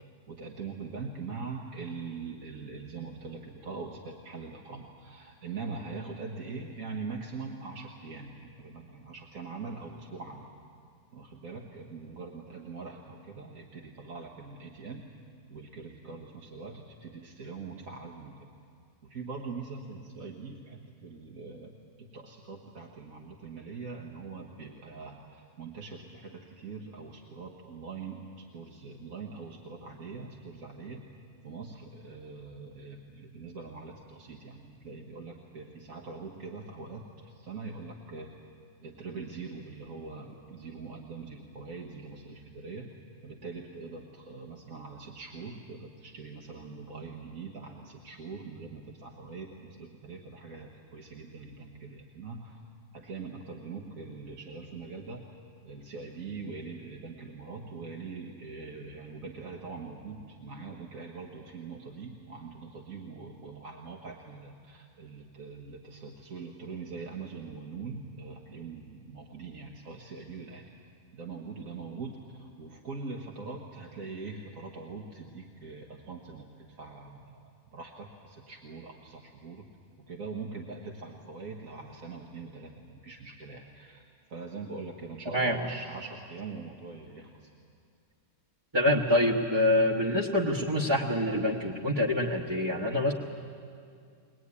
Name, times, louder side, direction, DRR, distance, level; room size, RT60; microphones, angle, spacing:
voice 1, 0.3-10.5 11.1-15.1 15.5-18.5 19.0-31.1 31.4-38.4 38.8-52.6 52.9-55.4 55.6-70.7 71.1-77.4 77.7-79.7 80.1-84.0 84.3-87.5, right 4 dB, 65° right, 0 dB, 1.9 m, -42 dB
voice 2, 88.7-93.1, left 1 dB, 20° right, -2 dB, 1.3 m, -26 dB
23.5 x 19.5 x 9.8 m, 2.4 s
omnidirectional pair, 1.6 m